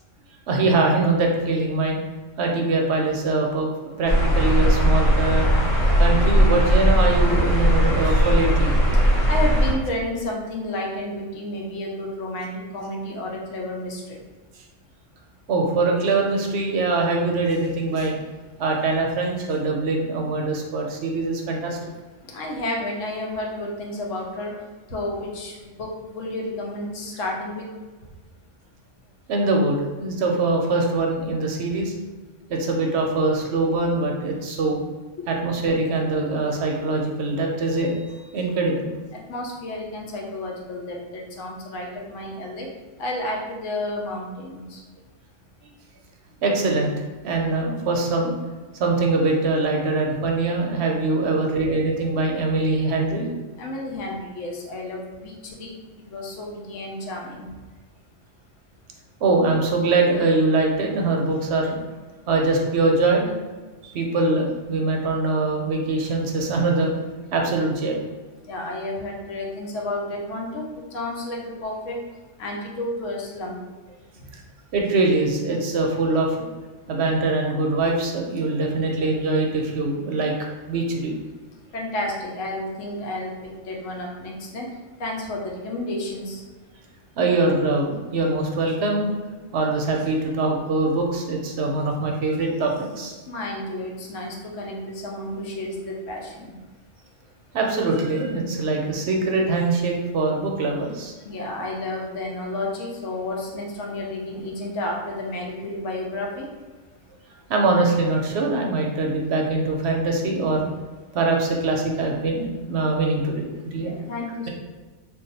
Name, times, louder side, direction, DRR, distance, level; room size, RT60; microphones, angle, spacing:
voice 1, 0.5-2.0 2.4-5.5 6.0-8.7 15.5-18.2 18.6-21.8 29.3-31.9 32.5-34.8 35.3-38.9 46.4-46.9 47.2-48.3 48.8-53.3 59.2-61.8 62.3-63.3 63.8-66.9 67.3-68.0 74.3-74.4 74.7-76.4 76.9-80.3 80.7-81.1 87.2-89.1 89.5-93.2 97.5-101.1 107.5-110.7 111.1-113.9, right 3 dB, 65° right, 1 dB, 0.8 m, -23 dB
sound 1, 4.1-9.7, equal, 65° left, 1.3 m, -18 dB
voice 2, 9.3-14.2 22.3-24.5 24.9-27.7 35.5-35.7 39.3-42.7 43.0-44.8 53.6-55.7 56.1-57.5 68.4-72.0 72.4-73.6 74.2-74.3 81.7-84.7 85.0-86.4 93.3-96.5 101.2-106.5 113.8-114.5, left 1 dB, 85° left, -1 dB, 1.1 m, -31 dB
2.6 x 2.3 x 3.9 m, 1.3 s
omnidirectional pair, 1.3 m